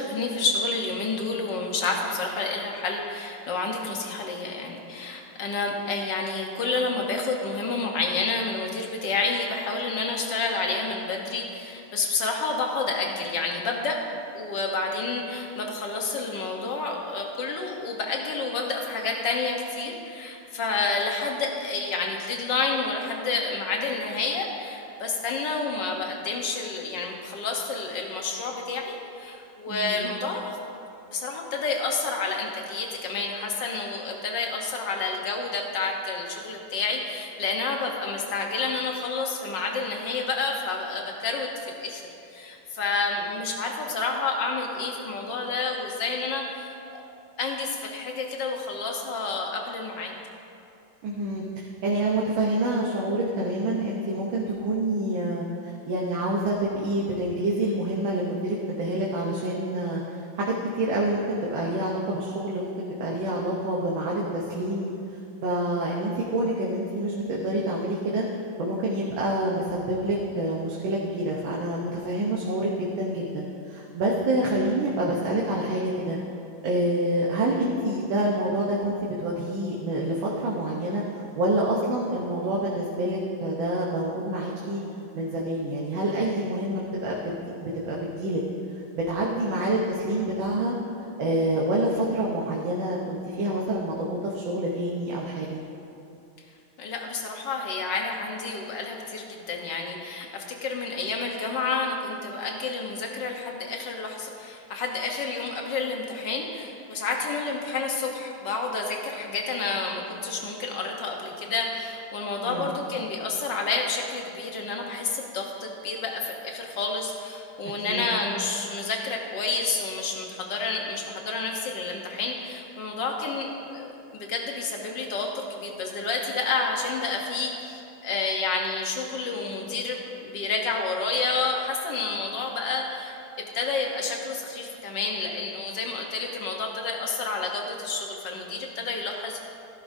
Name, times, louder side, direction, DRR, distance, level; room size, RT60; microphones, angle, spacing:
voice 1, 0.0-14.0 14.3-30.6 31.1-42.0 42.3-47.0 47.4-50.1 96.8-139.4, left 4 dB, 60° left, 1 dB, 1.7 m, -29 dB
voice 2, 29.7-30.1 51.0-55.5 55.9-64.9 65.4-68.3 68.6-76.2 76.6-81.0 81.4-84.8 85.1-88.4 88.9-90.7 91.2-95.6 112.5-112.7 117.9-118.0, right 1 dB, 70° right, -3 dB, 1.8 m, -27 dB
14.5 x 12.5 x 2.7 m, 2.7 s
omnidirectional pair, 2.3 m